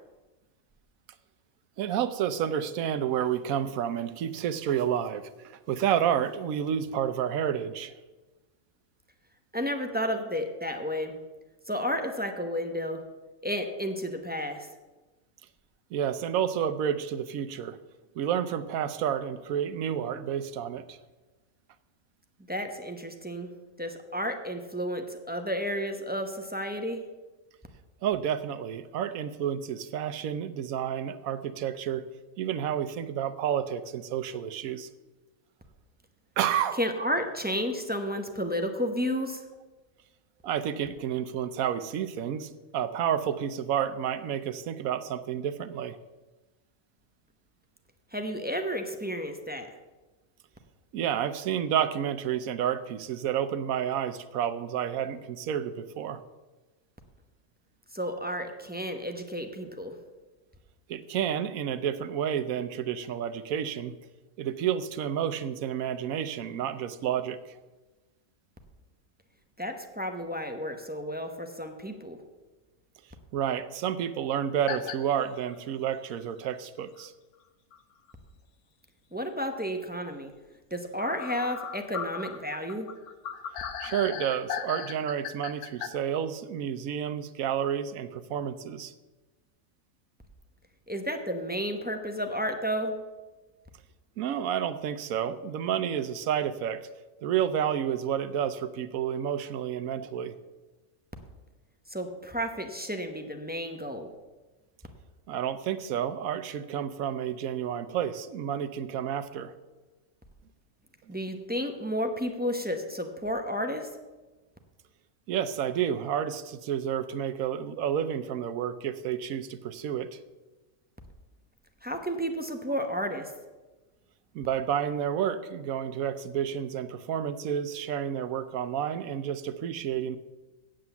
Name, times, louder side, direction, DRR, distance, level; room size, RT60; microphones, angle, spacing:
voice 1, 1.8-7.9 15.9-17.8 18.2-21.0 28.0-32.0 32.4-34.9 36.4-36.8 40.4-46.0 50.9-56.2 60.9-64.0 64.4-67.6 73.3-77.1 83.8-88.9 94.2-96.8 97.2-100.4 105.3-109.5 115.3-120.2 124.3-130.2, right 9 dB, 75° right, 12 dB, 1.1 m, -30 dB
voice 2, 9.5-11.2 11.7-13.0 13.4-14.7 22.5-23.5 23.8-27.0 36.8-39.4 48.1-49.7 57.9-60.0 69.6-72.2 79.1-80.3 80.7-82.9 90.9-93.0 101.9-104.1 111.1-113.9 121.8-123.3, equal, 10° right, 5 dB, 0.6 m, -32 dB
sound 1, 74.7-75.0 75.5-75.6 77.0-77.1 77.7-77.8 78.1-78.2 81.0-85.9, left 8 dB, 90° left, 1.2 m, -37 dB
8.6 x 7.9 x 7.0 m, 1.2 s
omnidirectional pair, 1.5 m